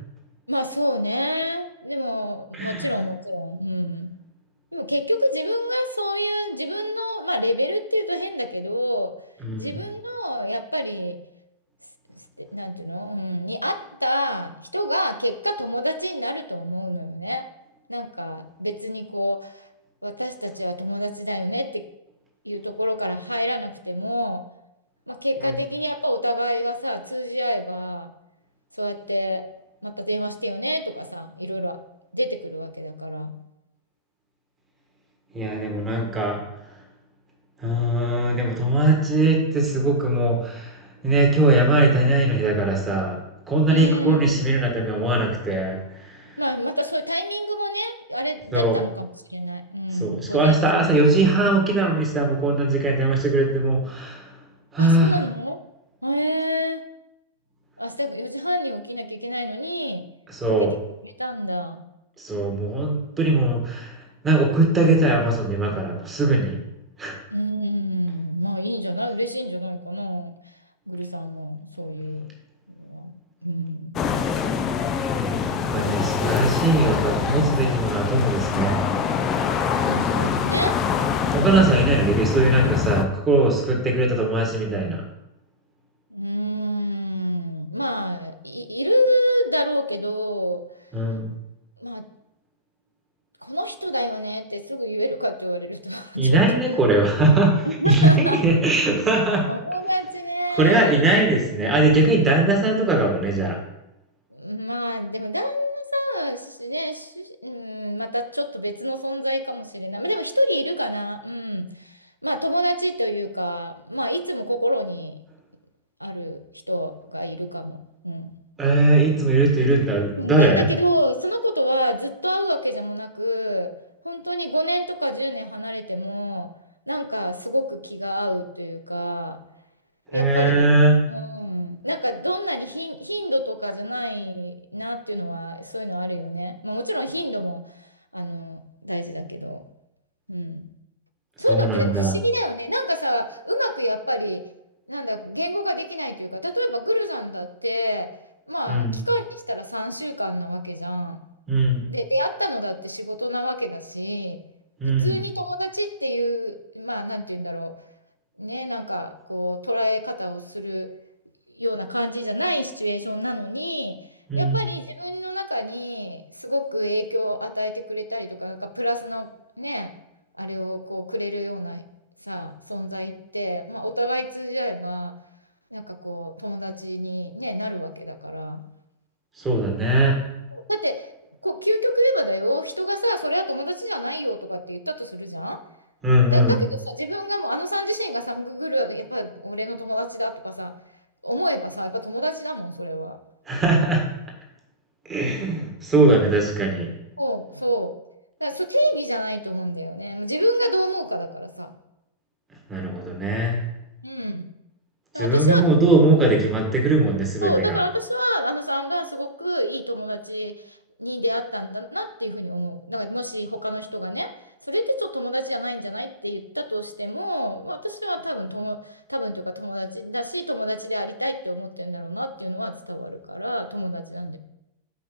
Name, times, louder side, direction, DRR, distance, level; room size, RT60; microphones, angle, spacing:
voice 1, 0.5-4.1 4.7-9.1 9.6-11.2 12.1-17.5 17.9-19.7 20.0-21.8 22.4-24.4 25.1-28.1 28.7-29.5 29.8-31.8 32.1-33.4 43.7-44.5 46.4-51.1 54.8-55.6 56.0-56.8 57.8-60.0 60.5-60.8 61.0-61.8 67.3-70.3 70.9-72.3 72.7-73.1 73.4-74.0 79.9-80.8 81.7-81.9 82.6-82.8 86.1-90.6 91.8-92.1 93.4-96.4 97.6-98.4 99.5-101.1 104.3-115.2 116.0-116.4 116.7-117.8 118.0-118.3 120.2-123.7 124.0-126.5 126.9-129.4 130.1-130.7 131.1-137.6 138.1-139.6 140.3-140.7 141.4-144.5 144.9-148.1 148.5-151.2 151.9-154.4 154.9-157.8 158.4-160.9 161.6-164.0 164.3-169.3 169.6-169.9 170.4-171.8 172.2-175.1 175.7-178.6 180.5-181.1 181.4-185.6 186.3-190.7 191.2-193.2 197.2-198.0 198.4-201.7 204.0-204.4 205.1-205.7 207.4-214.3 214.6-224.4, equal, 90° left, 8 dB, 0.3 m, -27 dB
voice 2, 2.5-2.9 9.4-9.7 25.5-25.6 35.3-36.4 37.6-43.2 43.5-46.2 48.5-48.8 50.0-54.2 54.7-55.2 60.4-60.7 62.2-64.0 64.2-66.6 67.0-67.2 75.2-78.8 81.3-85.0 90.9-91.3 96.2-99.4 100.6-103.6 118.6-120.7 130.1-131.0 141.5-142.1 148.7-149.0 151.5-151.8 154.8-155.2 164.3-164.7 179.4-180.2 186.0-186.6 193.5-194.0 195.1-196.9 202.7-203.6 205.2-207.8, right 2 dB, 15° right, 0 dB, 1.6 m, -20 dB
sound 1, 73.9-83.0, left 6 dB, 30° left, 0.5 m, -24 dB
5.3 x 5.1 x 3.8 m, 0.91 s
figure-of-eight pair, 90°, 0 cm